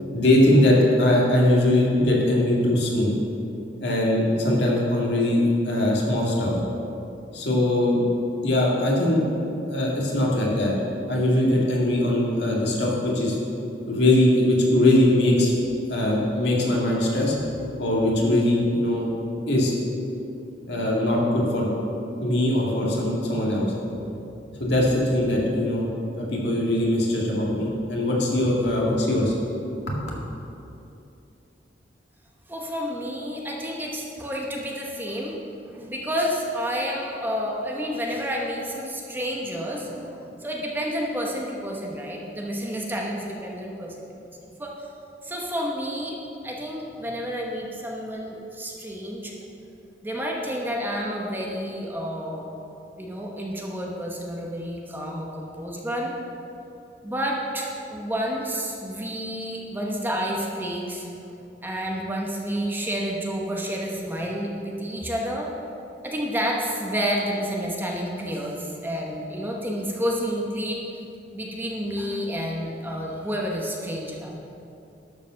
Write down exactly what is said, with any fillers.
They think that I, I usually get angry too soon, and sometimes on really uh, small stuff. So yeah, I think uh, it's not like that. I usually get angry on uh, the stuff which is really, which really makes uh, makes my mind stress, or which really, you know, is uh, not good for me or for some someone else. So that's the thing that, you know, uh, people really misjudge about me. And what's your uh, what's yours? Oh, for me, I think it's going to be the same because I am, uh, I mean, whenever I meet some strangers, so it depends on person to person, right? The misunderstandings depends on person to person. For, so for me, I think whenever I meet someone strange, they might think that I'm a very, uh, you know, introvert person or a very calm or composed one. But once we, once the ice breaks, and once we share a joke or share a smile with each other, I think that's where the misunderstanding clears, and you know things go smoothly between me and uh, whoever is stranger.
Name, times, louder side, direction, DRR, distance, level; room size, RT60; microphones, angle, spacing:
voice 1, 0.1-3.1 3.8-6.6 7.3-8.0 8.4-9.2 9.7-10.7 11.1-13.4 13.9-15.6 15.9-17.4 17.8-19.0 19.5-19.7 20.7-21.7 22.2-23.7 24.5-25.9 26.2-29.3, left 1 dB, 65° left, -4 dB, 2.2 m, -21 dB
voice 2, 32.5-35.4 35.6-44.1 44.6-44.9 45.2-46.2 46.4-49.3 50.0-52.5 53.0-56.1 57.0-61.1 61.6-65.5 66.0-70.8 71.3-74.4, equal, 10° right, -2 dB, 0.9 m, -30 dB
12.0 x 5.0 x 6.4 m, 2.8 s
head